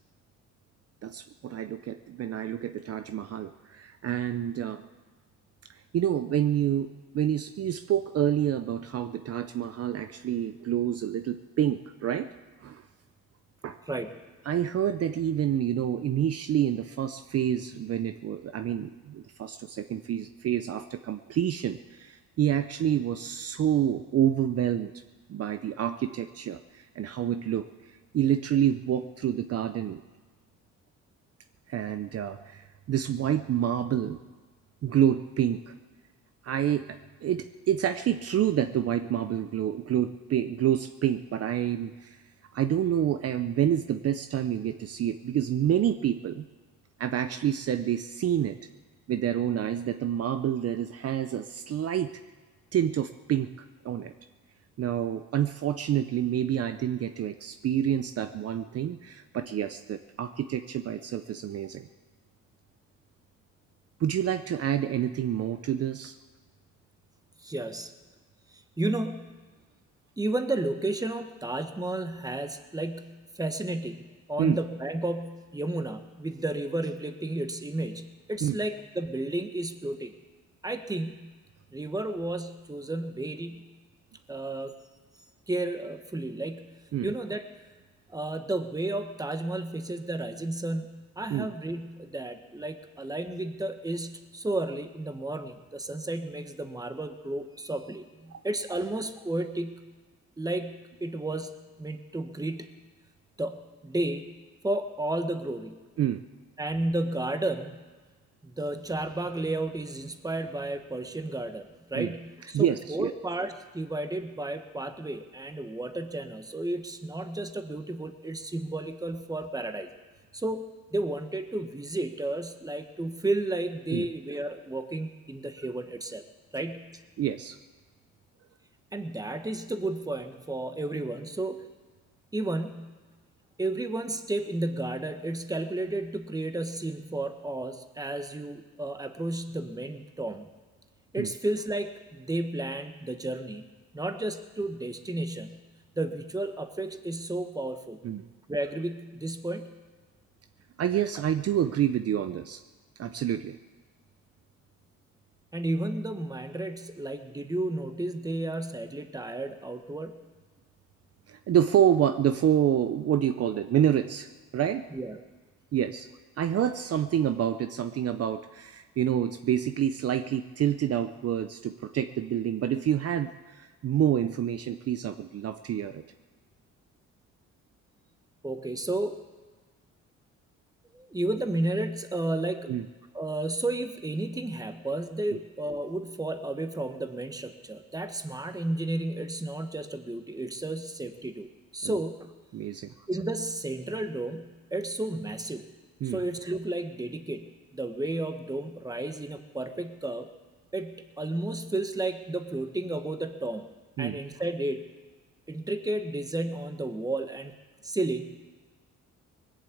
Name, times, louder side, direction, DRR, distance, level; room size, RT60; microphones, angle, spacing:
voice 1, 1.0-4.8 5.9-12.3 12.6-12.8 13.6-13.8 14.5-24.9 25.3-27.7 28.1-30.0 31.7-34.2 34.8-35.7 36.4-42.1 42.5-46.4 47.0-48.6 49.1-52.1 52.7-53.5 53.8-54.1 54.8-61.9 64.0-66.2 74.4-74.6 78.4-78.6 86.9-87.1 91.3-91.5 98.3-98.4 106.0-106.2 112.0-112.1 112.5-113.1 123.9-124.1 127.2-127.6 141.2-141.3 148.0-148.3 150.8-152.6 153.0-153.6 161.3-164.3 164.5-164.9 165.7-166.1 166.4-176.0 182.7-182.9 185.3-185.4 191.8-192.0 192.5-192.9 196.0-196.2 204.0-204.2, right 10 dB, 55° right, 9 dB, 0.6 m, -28 dB
voice 2, 67.4-67.9 68.8-69.3 70.2-74.0 74.3-80.1 80.6-81.3 81.7-83.6 84.3-84.8 85.5-86.7 87.0-87.5 88.1-90.9 91.2-99.8 100.4-101.5 101.8-102.7 103.4-104.3 104.6-105.8 106.6-107.8 108.4-119.9 120.3-120.6 120.9-126.2 126.5-126.9 128.9-131.6 132.3-132.9 133.6-140.5 141.1-143.6 143.9-145.6 146.0-148.0 148.5-149.7 155.5-160.2 164.9-165.2 178.4-179.2 180.9-182.8 183.1-191.5 191.7-192.3 193.1-195.7 196.0-200.3 200.7-203.7 204.0-204.9 205.5-207.5 207.8-208.4, right 2 dB, 10° right, 8 dB, 1.3 m, -32 dB
20.0 x 7.5 x 8.5 m, 1.4 s
cardioid pair, 90°, 30 cm